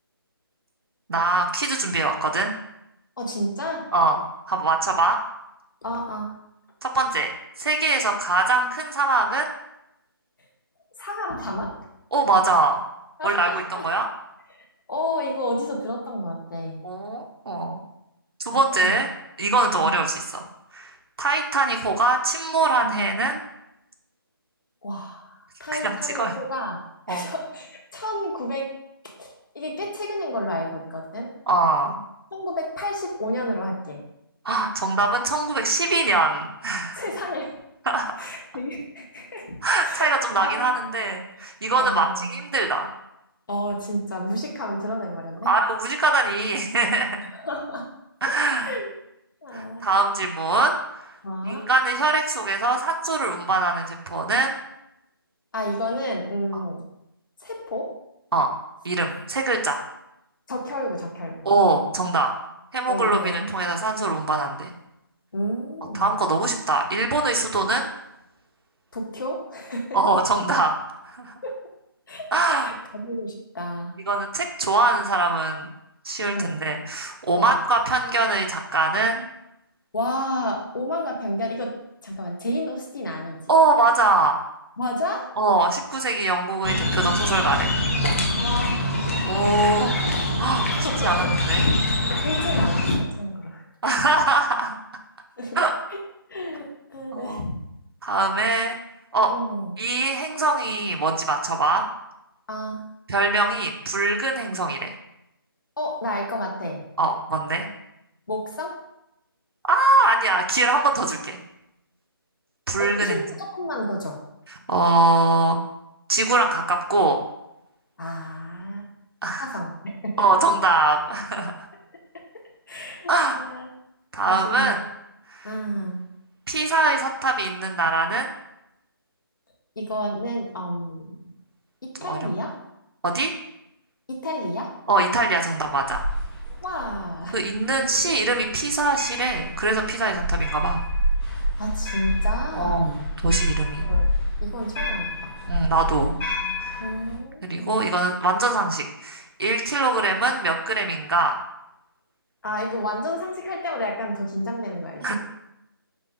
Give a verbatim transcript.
나 퀴즈 준비해 왔거든? 어, 진짜? 어, 한번 맞춰봐. 어, 어. 첫 번째, 세계에서 가장 큰 사막은? 사람 사막? 어, 맞아. 원래 알고 있던 거야? 어, 이거 어디서 들었던 것 같아. 어, 어. 두 번째, 이거는 좀 어려울 수 있어. 타이타닉호가 침몰한 해는? 와, 그냥 찍어요. 타이타닉호가 어, 천구백, 이게 꽤 최근인 걸로 알고 있거든? 어. 천구백팔십오 년으로 할게. 아, 정답은 천구백십이 년. 세상에. 차이가 좀 나긴 하는데, 이거는 맞히기 힘들다. 어, 진짜 무식함을 드러내버렸네. 아, 뭐 무식하다니. 다음 질문. 아, 인간의 혈액 속에서 산소를 운반하는 세포는? 아, 이거는, 음, 세포? 어, 이름, 세 글자. 적혈구, 적혈구. 오, 정답. 헤모글로빈을 오. 통해서 산소를 운반한대. 어, 음, 다음 거 너무 쉽다. 일본의 수도는? 도쿄? 어, 정답. 가보고 싶다. 이거는 책 좋아하는 사람은 쉬울 텐데. 와, 오만과 편견의 작가는? 와, 오만과 편견. 이거, 잠깐만, 제인 오스틴 아니지? 어, 맞아. 맞아? 어, 십구 세기 영국의 대표적 소설가래. 와, 오, 헉, 쉽지 않았는데. 일진 않았어, 참고로. 어, 다음에, 어, 음, 이 행성이 뭔지 맞춰봐. 아, 별명이 붉은 행성이래. 어, 나 알 것 같아. 어, 뭔데? 목성? 아, 아니야. 기회를 한 번 더 줄게. 어, 붉은 힌트 행성. 조금만 더 줘. 어, 지구랑 가깝고, 아, 화성. 어, 정답. 아, 다음은, 아, 피사의 사탑이 있는 나라는? 이거는, 음, 좀 어려워. 이탈리아? 어디? 이탈리아? 어, 이탈리아 정답 맞아. 와, 그 있는 시 이름이 피사시래. 그래서 피사의 사탑인가 봐. 아, 진짜? 어, 도시 이름이. 헐, 이건 처음 알았다. 응, 나도. 음, 그리고 이거는 완전 상식. 일 킬로그램은 몇 그램인가? 아, 이거 완전 상식할 때마다 약간 더 긴장되는 거 알지?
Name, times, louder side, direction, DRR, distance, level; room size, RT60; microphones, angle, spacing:
voice 1, 1.1-2.5 3.9-5.2 6.8-7.3 7.6-9.5 12.1-12.8 13.2-14.1 16.8-17.8 18.4-19.1 19.4-20.4 20.7-20.9 21.2-23.4 25.8-26.3 27.1-27.2 31.5-32.0 34.4-37.0 37.9-38.3 39.6-42.9 45.5-47.3 48.2-48.7 49.5-50.7 51.5-54.6 58.3-58.5 58.8-59.8 61.4-62.3 62.7-64.7 65.9-67.9 69.9-70.8 71.0-71.4 72.3-72.8 74.1-75.7 76.0-79.3 83.5-84.4 85.4-87.7 89.3-89.9 90.4-90.7 91.0-91.6 93.8-94.7 95.6-95.7 97.1-97.5 98.0-98.8 99.1-99.3 99.8-101.8 103.1-105.0 107.0-107.7 109.7-111.4 112.7-113.2 114.5-115.6 116.1-117.2 119.2-119.5 120.2-121.7 123.1-123.4 124.1-124.8 125.3-125.5 126.5-128.3 132.0-132.3 133.0-133.3 134.9-136.0 137.3-140.8 142.5-143.9 145.5-146.2 146.6-146.8 147.4-151.3 155.0-155.2, right 2 dB, 75° right, 3 dB, 0.6 m, -22 dB
voice 2, 3.2-3.8 5.8-6.3 11.0-11.7 13.2-13.8 14.5-16.8 18.5-19.0 19.8-20.0 24.8-26.8 27.1-28.7 29.0-31.3 32.3-34.0 37.0-37.5 38.2-40.7 41.4-41.5 41.8-42.3 43.5-45.5 47.3-47.8 48.2-48.3 48.6-49.0 49.4-49.9 51.2-51.6 55.5-56.8 57.4-57.9 60.5-61.4 62.9-63.5 65.3-66.1 68.9-70.0 71.4-71.5 72.1-72.3 72.5-73.9 76.3-76.5 77.4-77.6 79.9-81.7 82.0-83.4 84.8-85.2 88.4-88.9 89.3-89.6 90.7-91.6 92.2-94.1 95.4-95.6 95.9-96.0 96.3-97.6 99.3-99.7 102.5-102.8 105.8-106.8 108.3-108.7 112.8-114.1 118.0-118.9 119.4-120.4 122.7-123.7 124.3-124.8 125.4-126.0 129.8-131.3 131.8-132.5 134.1-134.7 136.6-137.4 137.7-138.0 141.6-142.8 143.8-144.0 144.4-145.3 146.8-147.8 152.4-155.2, equal, 55° left, 1 dB, 0.9 m, -30 dB
sound 1, 86.6-93.0, left 1 dB, 35° left, 0.5 m, -23 dB
sound 2, 135.6-147.1, equal, 10° left, 1.0 m, -27 dB
5.2 x 2.1 x 3.4 m, 0.84 s
figure-of-eight pair, 170°, 13 cm